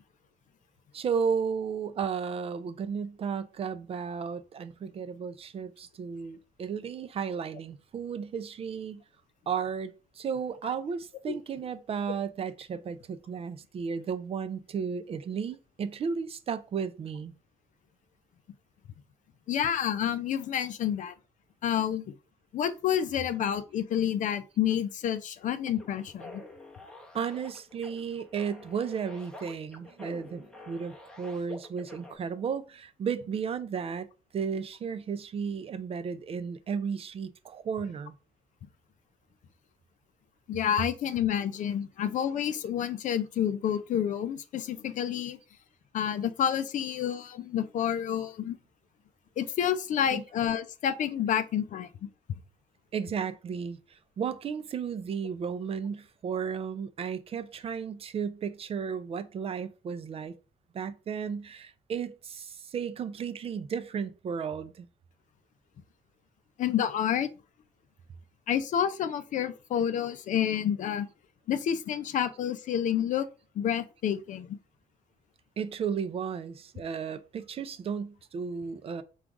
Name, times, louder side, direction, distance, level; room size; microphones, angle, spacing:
voice 1, 0.9-9.0 9.5-17.3 27.1-34.1 34.3-38.1 50.1-50.2 52.9-60.3 60.7-64.9 75.6-79.0, right 6 dB, 40° right, 0.4 m, -34 dB
voice 2, 19.5-21.1 21.6-22.1 22.5-26.4 40.5-45.4 45.9-48.6 49.4-51.9 66.6-67.3 68.5-71.1 71.5-73.3 73.6-74.6, left 9 dB, 55° left, 0.4 m, -29 dB
sound 1, 25.7-32.2, left 2 dB, 5° left, 0.8 m, -48 dB
3.8 x 2.4 x 4.6 m
cardioid pair, 135°, 16 cm